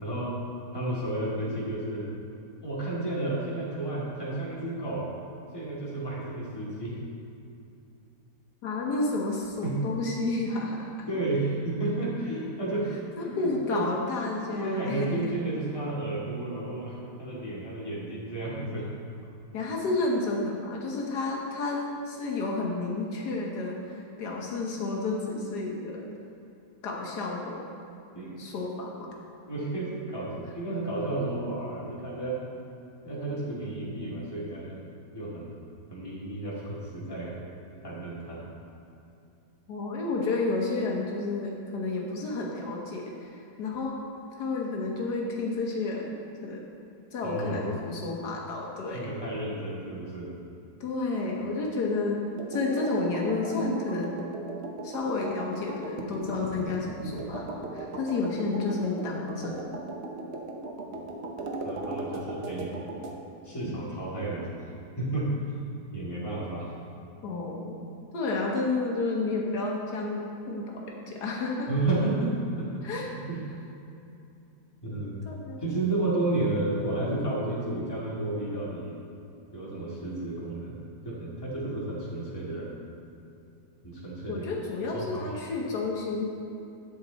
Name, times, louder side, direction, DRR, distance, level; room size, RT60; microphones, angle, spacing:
voice 1, 0.0-0.3 0.7-2.1 2.6-5.1 5.5-7.0 9.6-9.8 11.1-12.9 13.2-13.9 14.5-18.9 28.1-28.4 29.5-32.4 33.0-34.8 35.1-35.5 35.9-37.3 37.8-38.4 47.2-47.6 48.9-50.3 60.8-61.0 61.6-62.8 63.4-65.3 65.9-66.7 71.7-72.9 73.3-73.4 74.8-75.2 75.6-79.0 79.5-82.7 83.8-84.5 84.9-85.3, right 2 dB, 15° left, -8 dB, 2.3 m, -32 dB
voice 2, 8.6-11.1 13.2-15.1 19.5-26.1 26.8-27.6 28.4-29.1 39.7-44.0 44.4-46.1 46.4-46.7 47.1-49.1 50.8-52.2 52.5-54.2 54.8-59.7 67.2-67.8 68.1-71.7 72.8-73.1 75.2-75.7 84.3-86.2, left 3 dB, 75° left, -1 dB, 1.6 m, -31 dB
synth percussion, 52.4-63.2, right 2 dB, 50° right, 1.0 m, -37 dB
11.0 x 7.8 x 4.1 m, 2.7 s
omnidirectional pair, 1.8 m